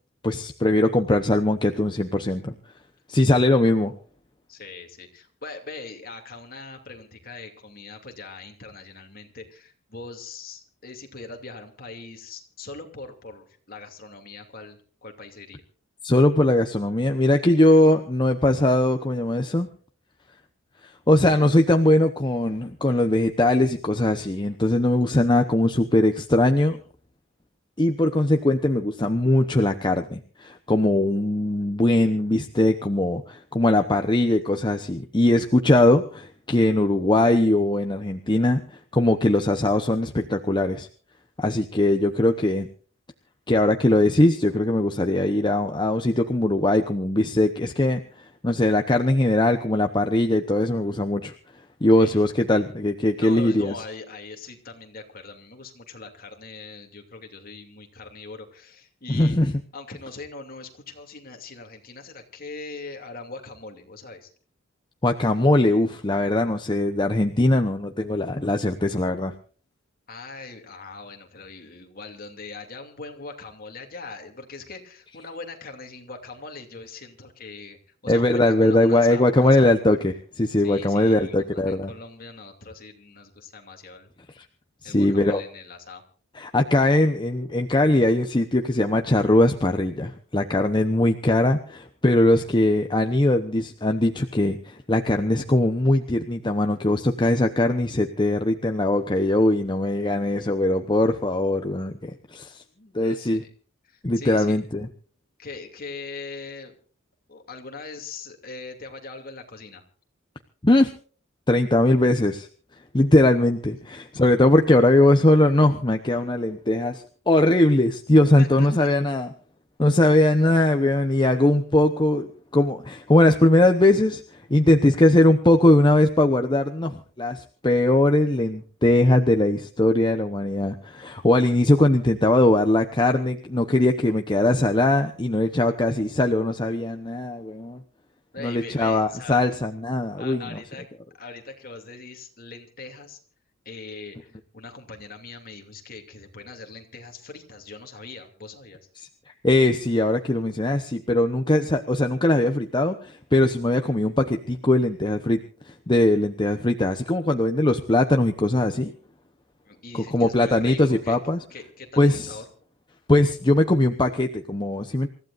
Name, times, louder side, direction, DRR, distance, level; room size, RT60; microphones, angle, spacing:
voice 1, 0.2-2.5 3.1-3.9 16.0-19.7 21.1-26.8 27.8-40.9 41.4-42.7 43.5-51.3 51.8-53.7 59.1-59.6 65.0-69.3 78.1-81.9 84.4-84.5 84.8-85.4 86.3-102.6 102.9-103.4 104.0-104.9 110.6-110.9 111.5-112.5 112.9-119.3 119.8-122.3 122.5-124.2 124.5-137.8 138.4-140.4 149.4-155.4 155.7-158.9 159.9-161.4 162.0-162.4 163.1-165.1, left 1 dB, 20° left, 5 dB, 0.9 m, -20 dB
voice 2, 4.5-15.6 52.0-52.2 53.2-59.4 59.7-64.3 70.1-79.7 80.6-84.1 84.8-86.0 102.6-103.5 103.8-104.6 105.4-106.7 107.3-109.8 118.4-118.9 138.3-139.5 140.2-140.9 141.1-143.2 143.6-148.8 159.6-161.2 161.5-162.4, left 3 dB, 45° left, 4 dB, 2.8 m, -41 dB
28.0 x 15.0 x 2.6 m, 0.42 s
head